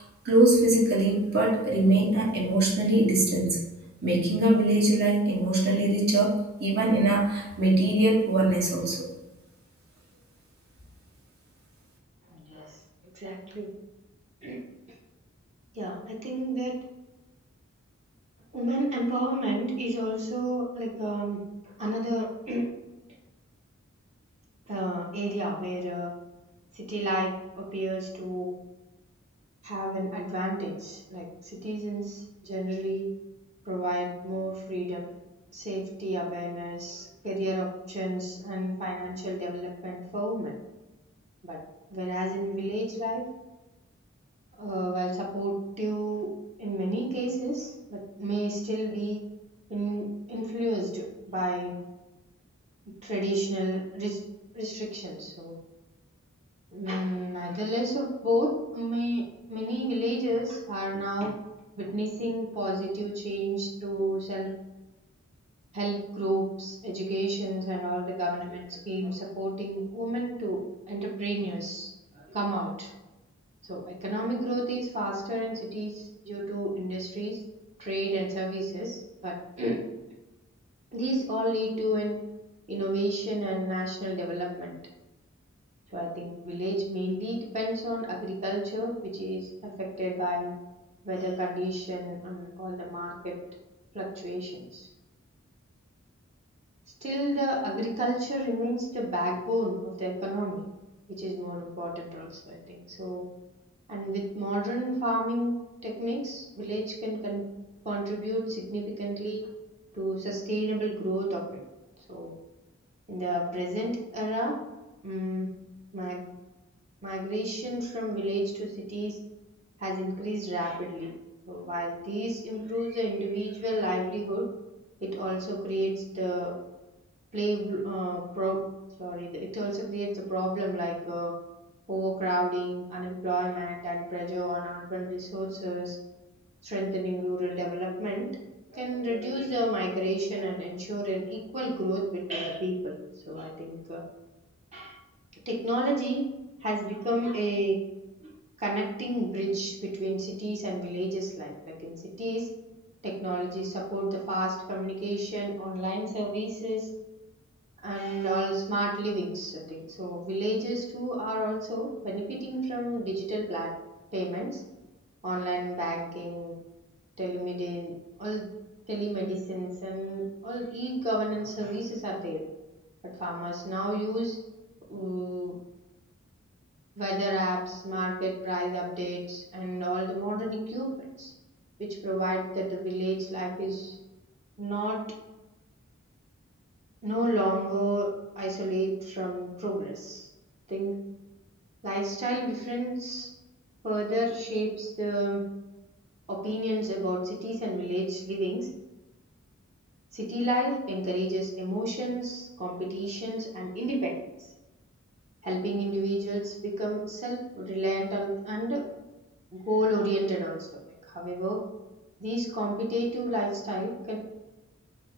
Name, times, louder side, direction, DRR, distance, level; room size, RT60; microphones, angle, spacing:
voice 1, 0.0-3.6 4.0-9.1, right 1 dB, 55° right, -4 dB, 1.3 m, -23 dB
voice 2, 12.3-12.8 13.1-13.7 14.4-14.6 15.7-16.7 18.5-22.7 24.7-26.1 26.7-28.5 29.6-33.1 33.6-35.1 35.5-40.5 41.4-41.6 41.9-43.2 44.6-46.3 46.6-49.2 49.7-51.8 52.9-54.2 54.5-55.6 56.7-59.2 59.5-61.3 61.8-64.5 65.7-70.6 70.9-72.9 73.7-77.4 77.8-79.8 80.9-82.2 82.7-84.7 85.9-90.5 91.0-93.4 93.9-94.9 97.0-100.6 101.1-103.2 103.9-105.6 105.8-107.4 107.8-109.5 109.9-111.6 112.1-112.3 113.1-114.6 115.0-115.5 115.9-116.2 117.0-119.2 119.8-121.1 121.5-124.4 125.0-126.5 127.3-128.6 129.0-131.3 131.9-136.0 136.6-138.3 138.7-143.0 143.3-144.0 144.7-145.0 145.5-146.2 146.6-147.8 148.2-148.3 148.6-152.5 153.0-156.9 157.8-163.7 164.1-164.6 165.2-166.6 167.2-168.5 168.9-172.4 173.0-174.4 174.9-175.5 177.0-181.3 181.8-184.0 184.6-185.0 187.0-190.3 190.7-191.0 191.8-193.3 193.8-195.4 196.3-198.7 200.1-204.2 205.4-208.8 209.5-210.7 211.1-211.6 212.2-214.2, right 1 dB, 35° right, -2 dB, 0.9 m, -31 dB
5.6 x 2.1 x 4.5 m, 1.0 s
head